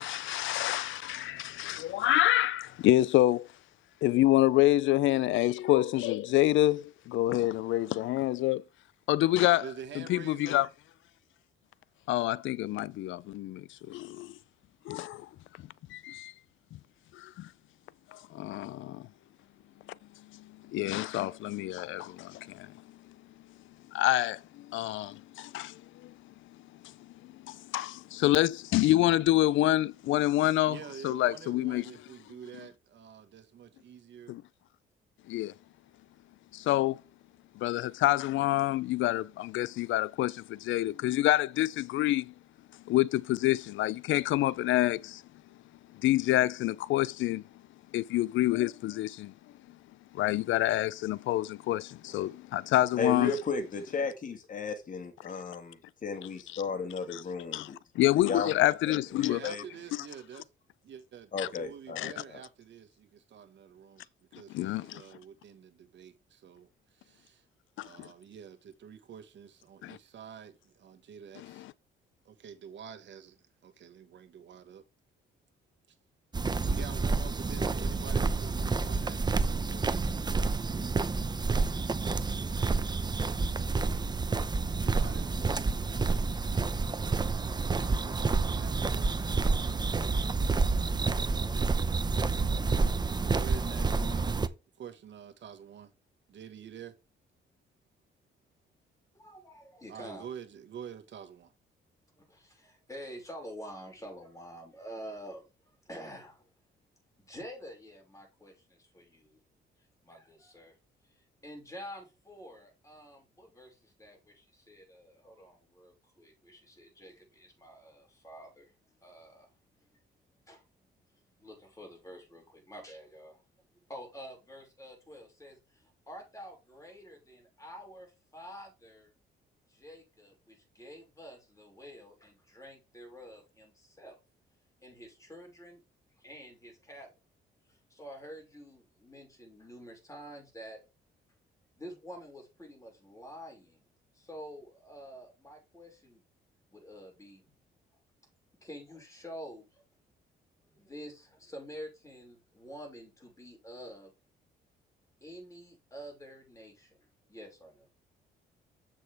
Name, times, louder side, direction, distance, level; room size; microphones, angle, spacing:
voice 1, 0.0-3.5 4.0-8.6 9.1-9.6 10.0-10.7 12.1-14.3 14.9-15.3 15.9-16.3 17.1-17.5 18.1-19.0 20.3-22.7 23.9-26.1 27.2-30.8 31.0-31.8 34.3-34.4 35.3-35.5 36.5-37.0 37.6-42.3 42.9-45.2 46.0-47.4 47.9-49.3 50.1-53.3 56.5-56.6 57.5-57.7 58.0-59.4 61.4-61.5 62.0-62.1 64.3-65.0 67.8-68.1 69.8-70.0 71.4-71.7, left 15 dB, 75° left, 0.4 m, -27 dB
voice 2, 9.6-10.7 30.7-34.3 52.0-52.3 59.2-60.5 60.8-61.3 61.6-64.0 64.3-67.4 67.8-71.7 72.2-73.4 73.6-74.8 76.6-80.0 80.6-81.1 84.7-86.4 87.7-90.1 90.8-91.3 93.3-94.4 94.8-95.9 96.3-96.9 99.9-101.5, right 8 dB, 65° right, 1.5 m, -48 dB
voice 3, 53.0-57.8 58.1-58.5 59.1-59.6 61.3-62.4, left 4 dB, 40° left, 1.6 m, -34 dB
sound 1, 76.3-94.5, right 4 dB, 20° right, 0.7 m, -29 dB
voice 4, 99.2-100.3 102.2-106.5 107.2-109.4 110.0-110.7 111.4-118.7 119.0-119.5 120.5-120.6 121.4-123.4 123.9-129.1 129.7-134.2 134.8-135.8 136.2-137.1 137.7-140.8 141.8-143.9 144.1-146.2 146.7-147.4 148.6-149.8 150.7-154.1 155.2-157.0 157.3-157.9, equal, 15° left, 5.2 m, -48 dB
7.6 x 6.4 x 3.4 m
cardioid pair, 90°, 20 cm